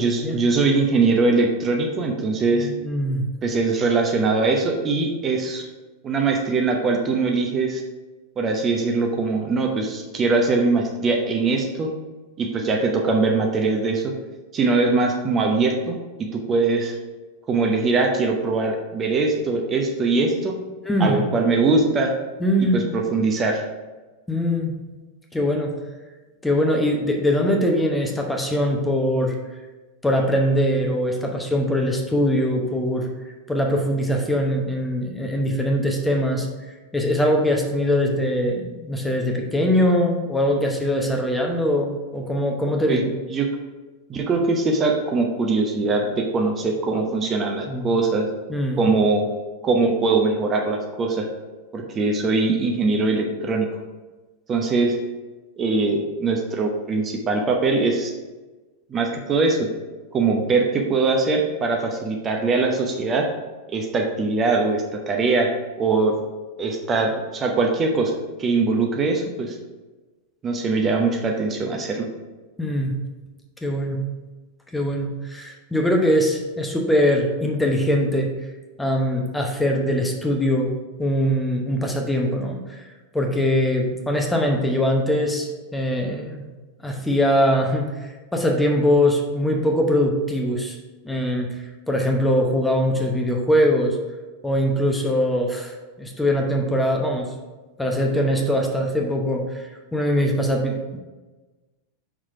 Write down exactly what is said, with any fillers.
yo, yo soy ingeniero electrónico, entonces mm. pues es relacionado a eso, y es una maestría en la cual tú no eliges, por así decirlo, como, no, pues quiero hacer mi maestría en esto, y pues ya te tocan ver materias de eso, sino es más como abierto, y tú puedes como elegir, ah, quiero probar, ver esto, esto y esto, mm. a lo cual me gusta, mm. y pues profundizar. Mm. Qué bueno, qué bueno. ¿Y de, de dónde te viene esta pasión por, por aprender, o esta pasión por el estudio, por, por la profundización en, en, en diferentes temas? ¿Es, ¿Es algo que has tenido desde, no sé, desde pequeño, o algo que has ido desarrollando, o cómo, cómo te viene? Yo, yo creo que es esa como curiosidad de conocer cómo funcionan las cosas, mm. cómo, cómo puedo mejorar las cosas, porque soy ingeniero electrónico. Entonces, eh, nuestro principal papel es más que todo eso, como ver qué puedo hacer para facilitarle a la sociedad esta actividad o esta tarea o esta, o sea, cualquier cosa que involucre eso, pues no sé, me llama mucho la atención hacerlo. Mm, qué bueno, qué bueno. Yo creo que es súper inteligente um, hacer del estudio un, un pasatiempo, ¿no? Porque honestamente yo antes eh, hacía pasatiempos muy poco productivos. Eh, por ejemplo, jugaba muchos videojuegos, o incluso estuve en una temporada, vamos, para serte honesto, hasta hace poco, uno de mis pasatiempos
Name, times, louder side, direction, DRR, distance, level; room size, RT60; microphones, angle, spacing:
voice 1, 0.0-2.7 3.4-5.7 6.0-7.8 8.4-11.9 12.4-14.1 14.5-17.0 17.5-20.6 21.0-22.1 22.7-23.7 42.9-43.0 43.3-43.5 44.1-48.3 48.8-49.3 49.6-51.3 51.7-53.7 54.5-55.0 55.6-58.1 58.9-59.7 60.1-63.3 63.7-65.5 65.8-66.1 66.6-68.1 68.4-69.6 70.4-72.1, right 3 dB, 25° right, 2 dB, 0.8 m, -22 dB
voice 2, 2.6-3.3 20.8-21.2 22.4-22.8 24.3-24.8 25.3-25.7 26.4-29.3 30.0-33.1 33.5-36.5 36.9-43.0 47.7-47.9 48.5-48.8 72.6-72.9 73.6-74.0 74.7-78.3 78.8-80.7 81.0-82.8 83.1-86.4 86.8-90.8 91.0-91.5 91.9-94.0 94.4-97.3 97.8-101.0, equal, 5° left, 1 dB, 0.9 m, -22 dB
5.8 x 4.8 x 4.7 m, 1.2 s
figure-of-eight pair, 90°, 0 cm